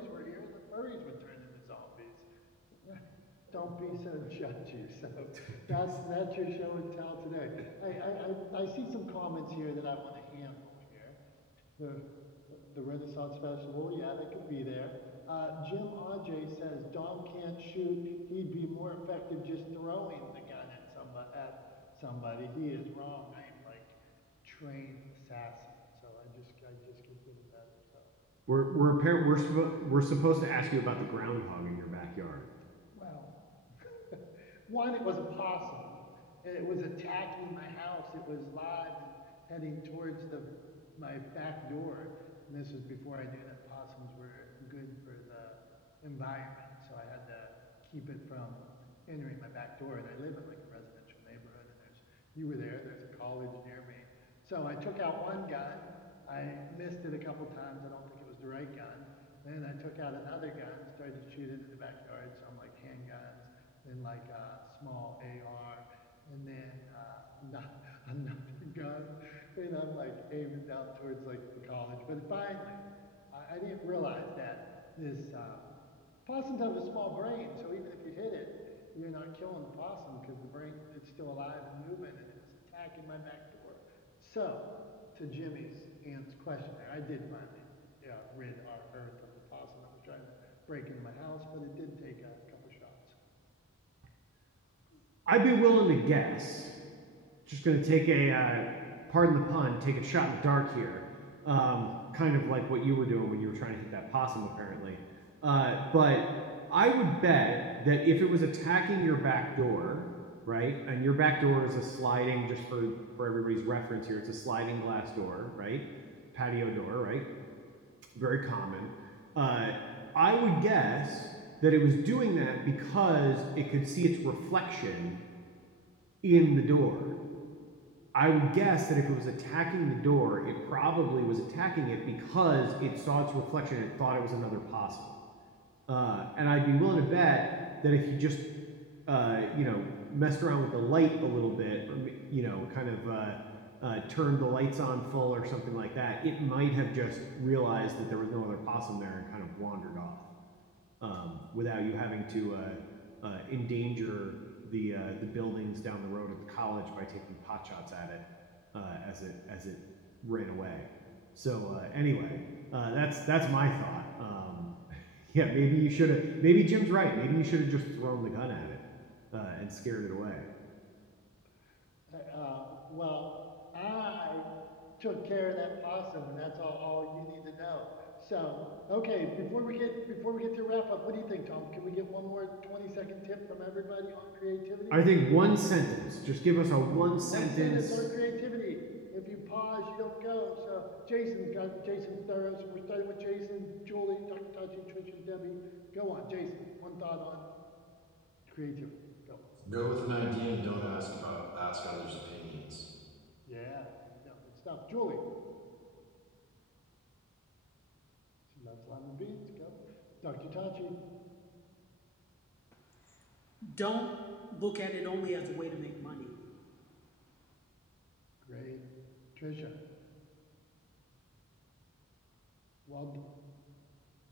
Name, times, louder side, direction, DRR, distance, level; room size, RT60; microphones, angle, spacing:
voice 1, 0.0-2.1 2.8-3.0 3.5-11.1 11.8-12.0 12.5-14.9 15.3-18.0 18.3-21.5 22.0-23.8 24.4-25.0 25.3-25.5 26.0-26.9 27.3-27.7 27.9-28.1 32.9-33.3 33.8-34.1 34.4-36.0 36.4-39.1 39.5-40.5 41.0-42.1 42.5-45.6 46.0-47.5 47.9-48.6 49.1-51.9 52.3-54.0 54.5-55.9 56.3-59.1 59.4-63.4 63.8-65.8 66.3-72.8 73.3-74.6 75.0-75.6 76.3-78.5 78.9-82.4 82.7-83.8 84.2-84.6 85.2-87.6 88.0-90.3 90.7-92.9 172.1-173.4 173.7-174.5 175.0-177.9 178.2-178.6 178.9-185.0 187.3-188.8 189.1-195.6 195.9-196.5 196.8-197.5 198.5-198.9 199.3-199.4 203.5-205.2 208.6-209.7 210.2-210.9 218.5-218.8 219.4-219.7 222.9-223.2, left 2 dB, 45° left, 5 dB, 0.7 m, -40 dB
voice 2, 28.5-32.5 95.3-96.7 97.5-98.7 99.1-101.0 101.4-105.0 105.4-106.3 106.7-110.1 110.5-112.9 113.2-115.8 116.3-117.2 118.2-118.9 119.4-119.8 120.1-121.3 121.6-125.2 126.2-127.1 128.1-135.1 135.9-137.5 137.8-138.4 139.1-139.9 140.1-143.4 143.8-150.1 151.0-152.8 153.2-154.4 154.6-158.2 158.7-159.8 160.2-160.9 161.4-162.4 162.7-168.8 169.3-170.4 184.9-187.8, right 3 dB, 55° right, 6 dB, 0.4 m, -29 dB
voice 3, 199.6-202.9, right 1 dB, 70° right, -5 dB, 1.3 m, -36 dB
voice 4, 213.6-214.1 214.5-216.3, right 1 dB, 10° left, 3 dB, 0.5 m, -36 dB
11.0 x 4.6 x 7.2 m, 2.3 s
head